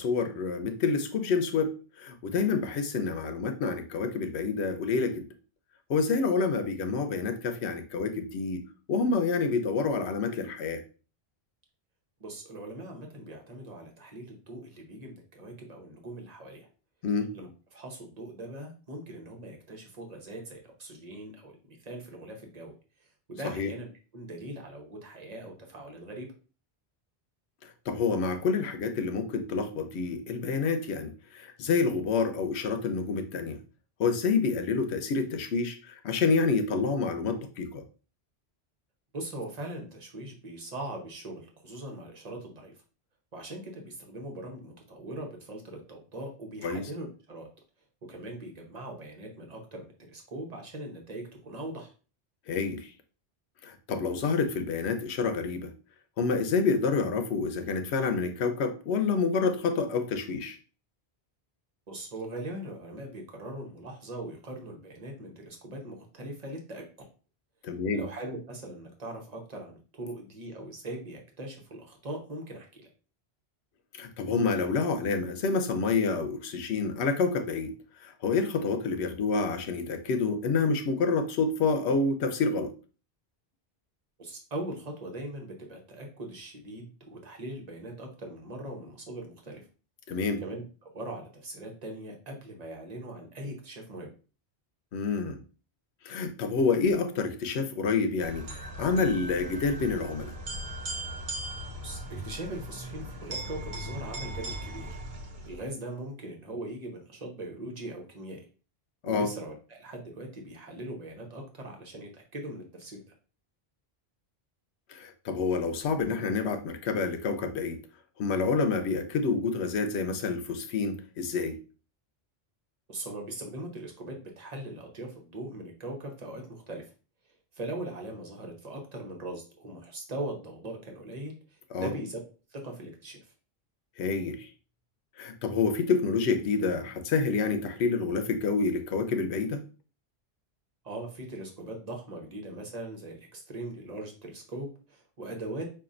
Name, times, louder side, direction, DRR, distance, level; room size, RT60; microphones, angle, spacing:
voice 1, 0.0-5.3 5.9-8.6 8.9-10.8 17.0-17.3 23.4-23.7 27.6-33.6 34.0-37.8 46.6-46.9 52.5-52.9 53.6-55.7 56.2-60.6 67.6-68.0 74.0-77.7 78.0-82.7 90.1-90.4 94.9-95.4 96.0-100.3 109.0-109.3 114.9-117.8 118.2-121.6 131.7-131.9 134.0-134.5 135.2-139.6, left 4 dB, 85° left, 8 dB, 0.9 m, -28 dB
voice 2, 12.2-16.7 17.3-22.7 23.0-26.3 39.1-42.7 43.3-47.5 48.1-51.9 61.9-66.8 67.9-72.9 84.2-89.6 90.4-94.1 101.8-105.0 105.4-108.4 109.0-113.0 122.9-126.9 127.5-132.2 132.5-133.3 140.8-145.7, right 1 dB, 40° right, 2 dB, 1.0 m, -40 dB
sound 1, 98.2-105.7, right 1 dB, 75° right, 1.1 m, -38 dB
5.3 x 2.6 x 2.5 m, 0.35 s
omnidirectional pair, 1.1 m